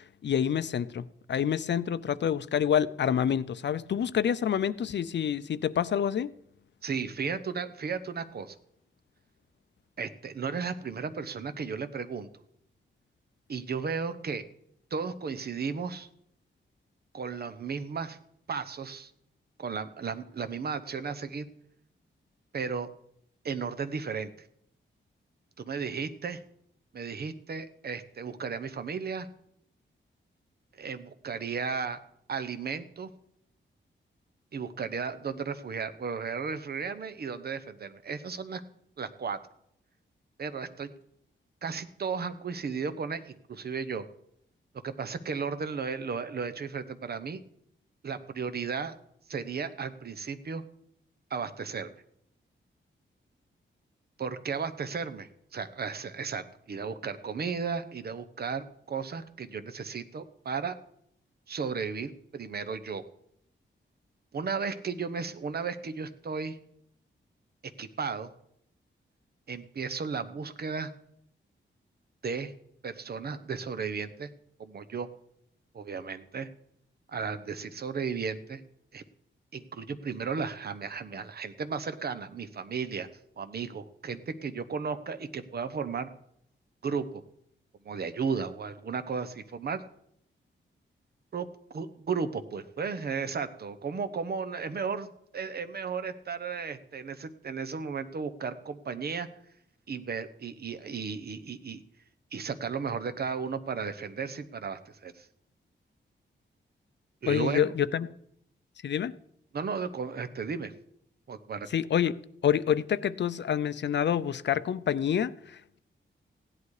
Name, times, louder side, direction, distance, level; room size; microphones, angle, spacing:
voice 1, 0.2-6.3 107.3-108.1 108.8-109.1 111.7-112.2 112.4-115.8, left 9 dB, 60° left, 0.6 m, -27 dB
voice 2, 6.8-8.5 10.0-12.3 13.5-14.4 14.9-16.1 17.1-18.2 18.5-19.1 19.6-21.5 22.5-22.9 23.4-24.5 25.6-26.4 26.9-29.3 30.8-32.0 32.3-33.1 34.5-38.6 39.0-39.4 40.4-40.9 41.6-44.1 44.8-47.4 48.0-49.0 49.3-50.6 51.3-51.9 54.2-60.7 61.5-63.0 64.3-66.6 67.8-68.3 69.5-70.9 72.2-72.5 72.8-74.3 74.6-75.1 75.7-76.5 77.1-78.6 78.9-79.0 79.5-83.1 83.4-86.1 86.8-87.2 87.8-89.8 91.3-91.5 91.7-99.3 99.9-101.8 102.3-105.3 107.2-107.6 109.5-110.7 111.3-111.7, right 5 dB, 50° right, 1.0 m, -34 dB
16.0 x 11.0 x 4.9 m
wide cardioid pair, 150°, 20 cm